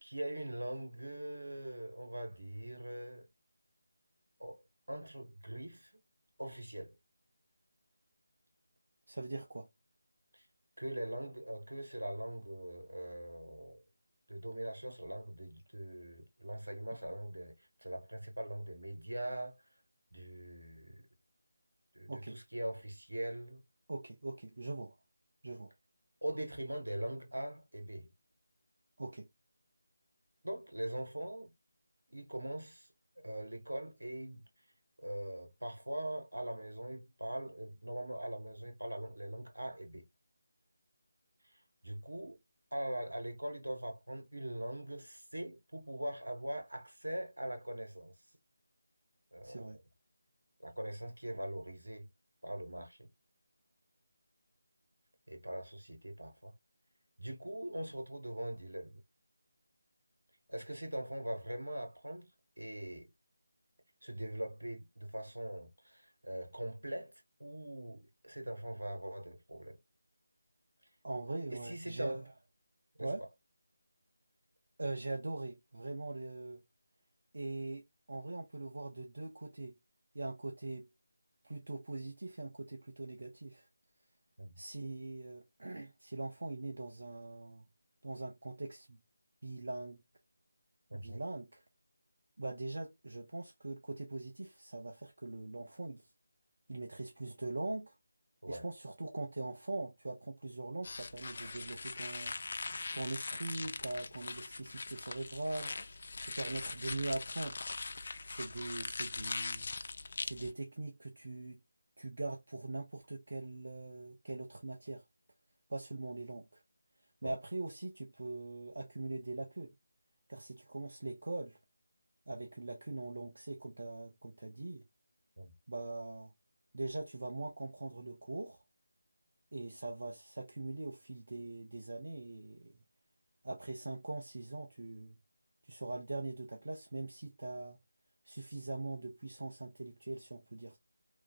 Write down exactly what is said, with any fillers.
qui est une langue, euh, on va dire, euh, o- entre griffes officielle. Ça veut dire quoi? Que les langues, euh, que c'est la langue euh, de domination, c'est la langue de, de- l'enseignement, c'est la langue des- c'est la principale langue des médias, du, de, de Ok, tout ce qui est officiel, ok, ok, je vois. Je vois. au détriment des langues A et B. Ok, Donc, les enfants, ils commencent euh, l'école et euh, parfois à la maison, ils parlent, euh, normalement à la maison, ils parlent la langue- les langues A et B. Du coup, à, la- à l'école, ils doivent apprendre une langue C pour pouvoir avoir accès à la connaissance. c'est Euh, vrai. la connaissance qui est valorisée par le marché et par la société parfois. Du coup, on se retrouve devant un dilemme. Est-ce que cet enfant va vraiment apprendre et se développer de façon euh, complète ou cet enfant va avoir des problèmes? En vrai, Et ouais, si c'est j'ai, un, n'est-ce ouais, pas? euh, j'ai adoré vraiment le. Et en vrai, on peut le voir de deux côtés. Il y a un côté plutôt positif et un côté plutôt négatif. Mhm. Si, euh, si l'enfant est né dans un, dans un contexte bilingue, Mhm. bilingue, bah déjà, je pense que le côté positif, ça va faire que le- l'enfant, il, il maîtrise plus de langues. Et je Ouais. pense surtout quand tu es enfant, tu apprends plusieurs langues, ça permet de développer ton, ton esprit, ta, ton électricité cérébrale, te permettre de mieux apprendre. C'est des, c'est des, c'est des techniques que tu, tu gardes pour n'importe quelle, euh, quelle autre matière, pas seulement les langues. Mais Ouais. après aussi, tu peux accumuler des lacunes. Car si tu commences l'école avec une lacune en langue C, comme tu as, comme t'as dit, Mhm. bah, déjà, tu vas moins comprendre le cours et ça va s'accumuler au fil des, des années. Et après cinq ans, six ans, tu, tu seras le dernier de ta classe, même si tu as suffisamment de puissance intellectuelle, si on peut dire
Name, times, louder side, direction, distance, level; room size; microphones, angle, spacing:
voice 1, 0.0-3.3 4.4-4.6 4.9-5.9 6.4-6.9 10.3-10.4 10.8-13.8 14.3-17.5 17.8-19.6 20.1-21.1 21.9-23.6 26.2-28.1 30.4-31.5 32.1-32.9 33.2-34.4 35.0-40.0 41.8-42.4 42.7-48.1 49.3-49.7 50.6-52.1 52.4-53.0 55.3-56.5 57.2-59.0 60.5-62.3 62.6-63.1 64.0-67.1 67.4-69.8 71.5-72.2 73.0-73.1 84.4-84.6 90.9-91.2 98.4-98.6 117.2-117.3 125.4-125.5, right 1 dB, 85° right, 1.2 m, -42 dB
voice 2, 9.1-9.7 22.1-22.4 23.9-25.0 25.4-25.7 29.0-29.3 49.4-49.8 71.0-72.3 73.0-73.2 74.8-76.6 77.3-79.7 80.1-80.9 81.4-83.7 84.6-87.7 88.0-89.0 89.4-90.0 90.9-91.6 92.4-96.1 96.7-98.0 98.5-102.4 102.9-105.7 106.2-107.7 108.2-109.7 110.2-111.6 112.0-115.0 115.7-116.6 117.2-119.7 120.3-121.6 122.3-124.8 125.7-126.3 126.7-128.6 129.5-132.8 133.4-135.2 135.6-137.8 138.2-140.8, right 2 dB, 60° right, 0.5 m, -42 dB
sound 1, 100.8-110.5, left 3 dB, 45° left, 0.3 m, -41 dB
3.1 x 2.4 x 2.2 m
figure-of-eight pair, 160°, 0 cm